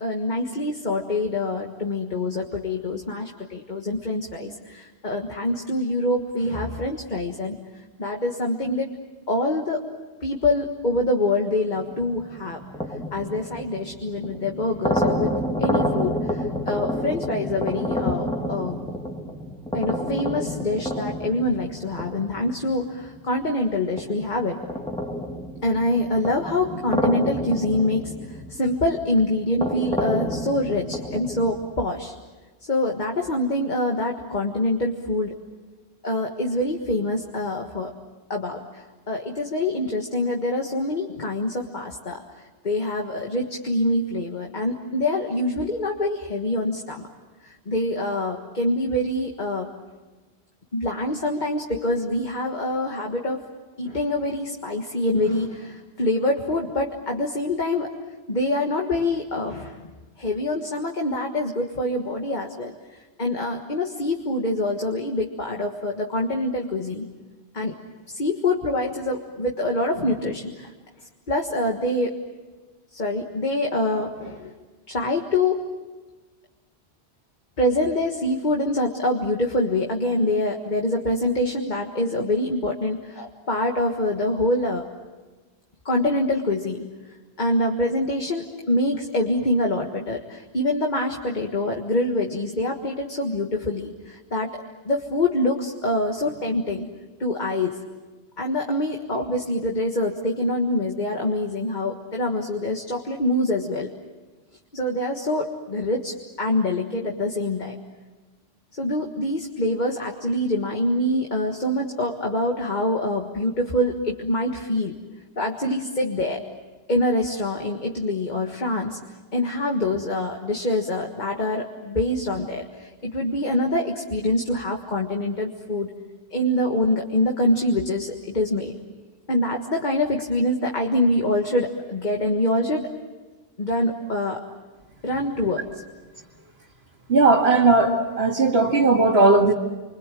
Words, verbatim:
uh, nicely sauteed uh, tomatoes or potatoes, mashed potatoes, and French fries. Uh, thanks to Europe, we have French fries, and that is something that all the people over the world they love to have as their side dish, even with their burgers or with any food. Uh, French fries are very uh, uh, kind of famous dish that everyone likes to have, and thanks to continental dish, we have it. And I uh, love how continental cuisine makes simple ingredient feel uh, so rich and so posh. So that is something uh, that continental food uh, is very famous uh, for about. Uh, it is very interesting that there are so many kinds of pasta. They have a rich, creamy flavor, and they are usually not very heavy on stomach. They uh, can be very uh, bland sometimes because we have a habit of eating a very spicy and very flavored food, but at the same time they are not very uh, heavy on stomach, and that is good for your body as well. And uh, you know, seafood is also a very big part of uh, the continental cuisine, and seafood provides us a, with a lot of nutrition. Plus uh, they sorry they uh, try to present their seafood in such a beautiful way. Again, there there is a presentation that is a very important part of uh, the whole uh, continental cuisine, and uh, presentation makes everything a lot better. Even the mashed potato or grilled veggies, they are plated so beautifully that the food looks uh, so tempting to eyes. And the ama- obviously the desserts, they cannot be missed. They are amazing. How tiramisu, there's chocolate mousse as well, so they are so rich and delicate at the same time. So do, these flavors actually remind me uh, so much of, about how uh, beautiful it might feel to actually sit there in a restaurant in Italy or France and have those uh, dishes uh, that are based on there. It would be another experience to have continental food in the own in the country which is it is made, and that's the kind of experience that I think we all should get, and we all should run uh, run towards. Yeah, and uh, as you're talking about all of this.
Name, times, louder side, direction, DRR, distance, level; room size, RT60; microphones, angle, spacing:
voice 1, 0.0-7.6 8.0-8.9 9.3-9.8 10.2-12.6 13.1-15.3 15.6-18.8 19.7-24.6 25.6-32.1 32.6-35.4 36.0-37.9 38.3-42.2 42.6-47.1 47.4-49.7 50.7-53.4 53.8-57.9 58.3-59.8 60.2-67.1 67.5-67.8 68.1-70.7 71.3-72.1 72.9-74.5 74.9-75.6 77.6-84.9 85.9-86.8 87.4-94.6 94.9-96.9 97.2-97.8 98.4-103.9 104.7-107.8 108.7-114.9 115.4-116.4 116.9-119.0 119.3-125.9 126.3-128.7 129.3-132.9 133.6-134.4 135.0-135.6, left 1 dB, 45° left, 1 dB, 1.8 m, -25 dB
sound 1, 11.7-23.4 24.0-31.7, equal, 5° left, 2.1 m, -29 dB
voice 2, 137.1-139.5, right 3 dB, 70° right, -2 dB, 2.2 m, -17 dB
30.0 x 24.5 x 7.7 m, 1.3 s
omnidirectional pair, 1.1 m